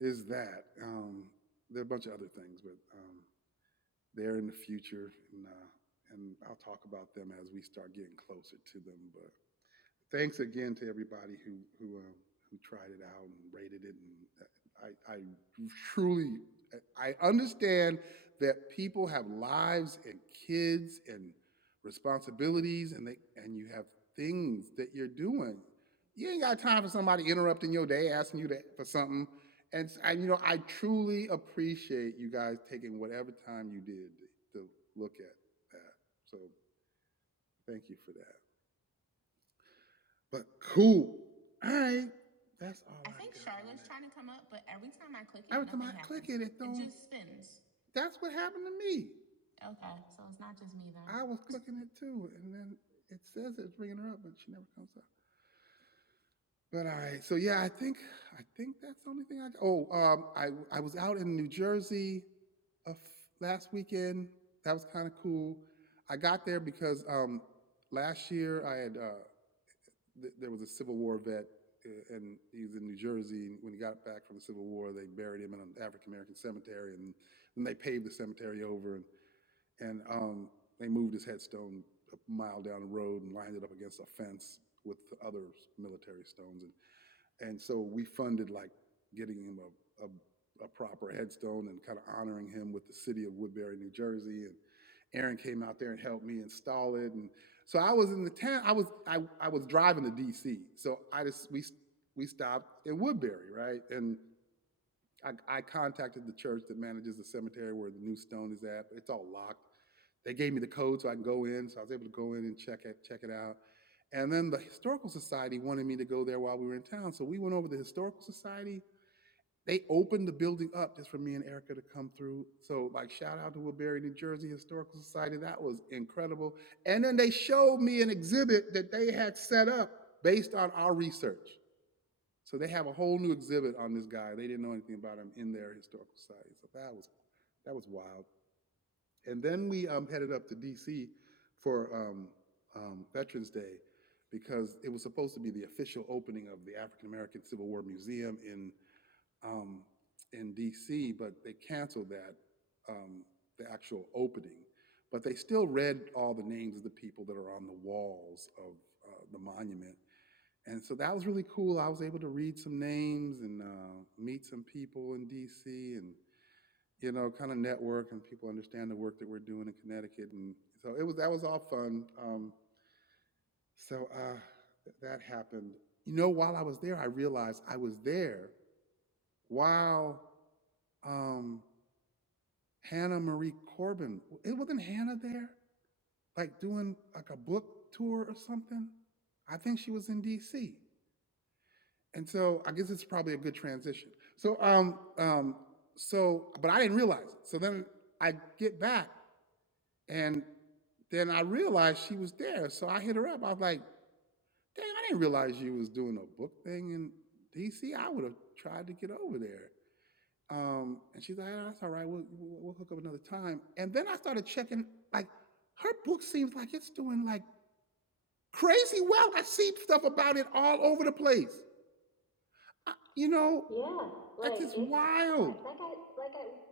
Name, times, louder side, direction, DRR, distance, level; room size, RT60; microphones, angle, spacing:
voice 1, 0.0-1.3 1.7-3.2 4.2-5.7 6.1-8.4 8.7-9.3 10.1-12.1 12.7-14.2 14.8-16.4 17.0-21.3 21.8-23.8 24.2-25.6 26.2-29.3 29.7-34.1 34.5-34.7 35.0-35.3 35.7-35.8 36.3-36.5 37.7-37.8 38.2-38.3 40.3-41.1 41.6-42.1 42.6-43.0 45.5-46.9 47.9-49.1 51.1-51.4 51.7-52.8 53.4-54.9 56.7-62.2 62.9-63.0 63.4-64.3 64.6-65.6 66.1-67.4 67.9-69.2 70.2-71.5 71.8-77.1 77.6-79.0 79.8-80.5 80.8-81.8 82.3-83.9 84.2-84.6 84.8-84.9 85.2-85.5 85.8-86.7 87.4-88.7 89.1-89.7 90.0-90.2 90.6-94.5 95.1-97.3 97.7-101.7 102.2-104.2 105.2-109.5 110.3-113.5 114.1-118.8 119.7-129.9 130.2-131.5 132.5-136.0 136.3-136.4 136.7-137.0 137.7-138.2 139.3-141.1 141.6-142.3 142.7-143.8 144.3-148.7 149.4-149.8 150.3-152.3 152.9-153.2 153.6-154.5 155.1-158.8 159.0-159.9 160.7-166.1 167.0-170.5 170.8-172.5 173.9-174.5 175.0-175.8 176.1-178.5 179.5-180.2 181.0-181.6 182.8-185.5 186.4-187.6 187.9-188.9 189.5-190.8 192.1-194.0 194.4-195.5 196.0-197.9 198.2-199.1 200.1-200.5 201.1-203.8 204.8-207.1 207.5-208.3 208.6-209.7 210.5-214.9 215.1-215.3 215.8-217.4 218.5-221.5 222.9-223.7 224.4-225.6, right 4 dB, 25° right, 17 dB, 0.7 m, -35 dB
voice 2, 43.0-46.3 46.6-47.6 49.6-51.2 51.5-51.6, right 4 dB, 65° right, 9 dB, 1.8 m, -49 dB
voice 3, 223.7-224.9 225.4-226.6, equal, 10° left, 8 dB, 5.5 m, -40 dB
27.0 x 24.5 x 6.3 m, 1.2 s
wide cardioid pair, 55°, 37 cm